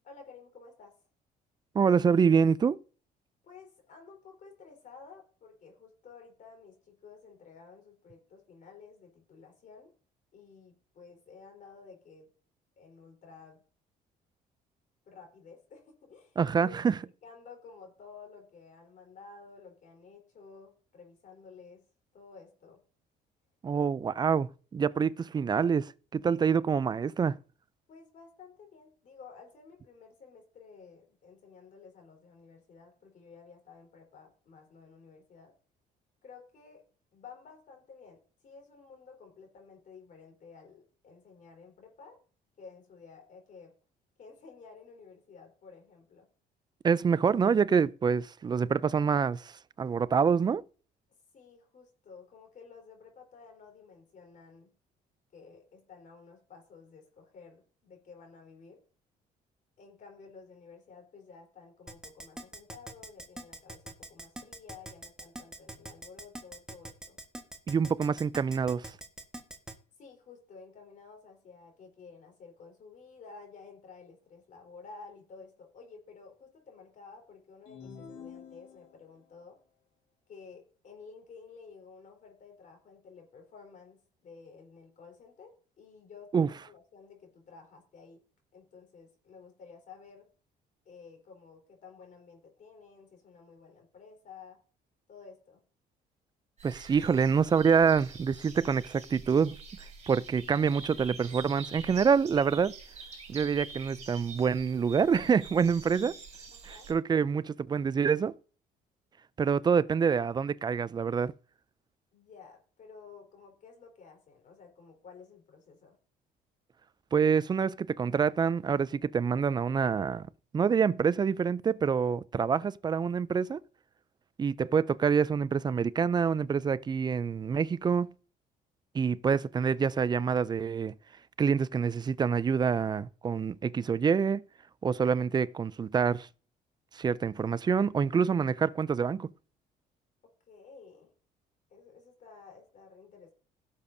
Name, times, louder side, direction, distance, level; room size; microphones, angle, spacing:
voice 1, 0.0-0.9 3.4-9.9 10.3-12.3 12.8-13.6 15.0-16.8 17.2-21.8 22.1-22.8 24.1-24.3 27.9-35.5 36.2-36.8 37.1-42.2 42.6-43.7 44.2-46.3 51.3-54.7 55.3-58.8 59.8-67.2 70.0-79.6 80.3-88.2 88.5-90.2 90.8-94.6 95.1-95.6 106.5-106.9 112.1-116.0 129.0-129.1 140.2-141.1 141.7-143.3, left 5 dB, 50° left, 4.0 m, -52 dB
voice 2, 1.7-2.8 16.4-16.9 23.6-27.4 46.8-50.6 67.7-69.0 86.3-86.5 96.6-99.6 100.1-102.7 103.3-106.1 106.7-108.3 109.4-111.3 117.1-120.3 120.5-123.6 124.4-128.1 128.9-130.9 131.4-134.4 134.8-136.3 136.9-139.3, right 6 dB, 25° right, 0.4 m, -26 dB
Keyboard (musical), 61.9-69.7, right 1 dB, 5° right, 1.4 m, -43 dB
Start Computer, 77.7-79.2, left 6 dB, 90° left, 1.9 m, -48 dB
sound 1, 96.6-106.9, right 4 dB, 45° right, 4.4 m, -47 dB
16.5 x 7.1 x 2.7 m
cardioid pair, 110°, 17 cm